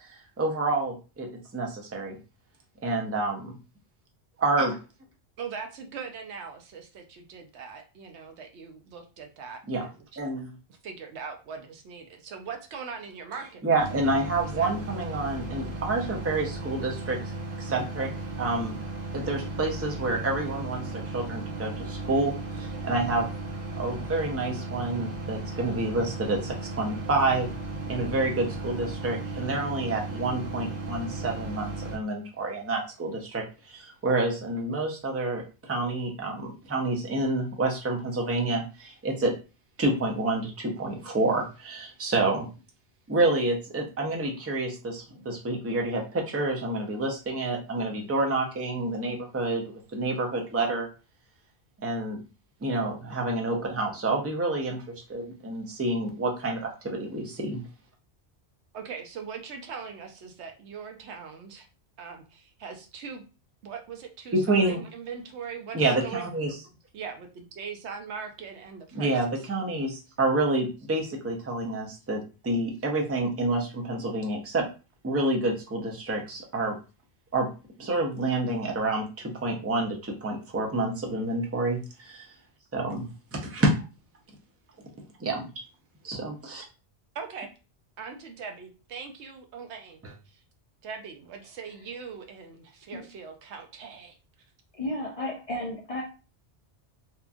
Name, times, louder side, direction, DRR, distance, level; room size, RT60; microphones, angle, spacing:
voice 1, 0.0-2.2 2.8-3.6 4.4-4.8 9.7-9.8 10.2-10.5 13.6-17.2 17.6-18.1 18.4-18.7 19.1-23.3 23.8-27.5 27.9-39.3 39.8-42.5 43.1-50.9 51.8-52.2 52.6-54.8 55.1-57.6 64.3-64.9 65.7-66.5 68.9-74.6 75.0-76.7 77.3-77.5 77.8-82.3 82.7-83.7 85.2-85.5 86.0-86.6, right 2 dB, 20° right, 1 dB, 0.3 m, -28 dB
voice 2, 5.4-10.2 10.8-13.6 14.6-14.7 58.7-61.7 62.0-63.2 63.6-66.3 66.9-69.4 87.1-87.5 88.0-90.4 90.8-94.2, right 6 dB, 80° right, 4 dB, 0.9 m, -40 dB
sound 1, 13.8-32.0, right 2 dB, 55° right, 1.1 m, -35 dB
voice 3, 94.7-96.0, left 1 dB, 55° left, -2 dB, 0.4 m, -33 dB
2.8 x 2.5 x 2.3 m, 0.33 s
omnidirectional pair, 1.1 m